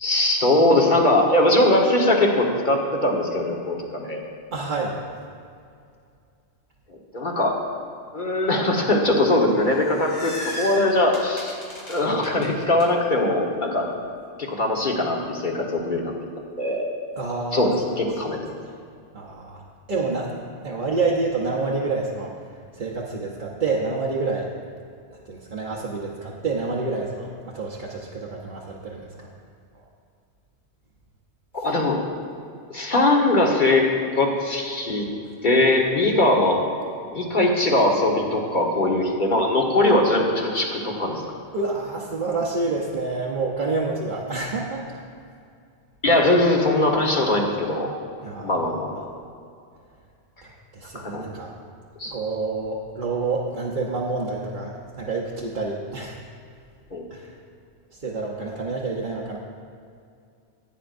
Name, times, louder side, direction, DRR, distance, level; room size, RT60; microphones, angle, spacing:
voice 1, 0.0-4.2 7.1-7.6 8.1-10.3 10.6-11.6 11.9-13.9 14.4-16.1 16.6-16.9 17.5-18.6 31.5-32.0 32.7-33.9 34.2-35.1 35.4-36.6 37.1-41.2 46.0-47.9 48.4-49.1 50.9-51.2 52.0-52.1 56.9-57.0, left 1 dB, 50° left, -1 dB, 1.4 m, -21 dB
voice 2, 4.5-5.0 17.2-18.0 19.1-19.6 19.9-20.4 20.6-22.3 22.7-24.5 25.2-29.3 35.3-35.4 41.5-45.0 48.2-48.6 50.4-51.5 52.0-56.2 57.1-57.3 58.0-59.4, right 3 dB, 50° right, -4 dB, 0.9 m, -28 dB
sound 1, 9.5-12.9, equal, 85° left, 2.4 m, -35 dB
15.5 x 9.2 x 2.5 m, 2.3 s
omnidirectional pair, 1.1 m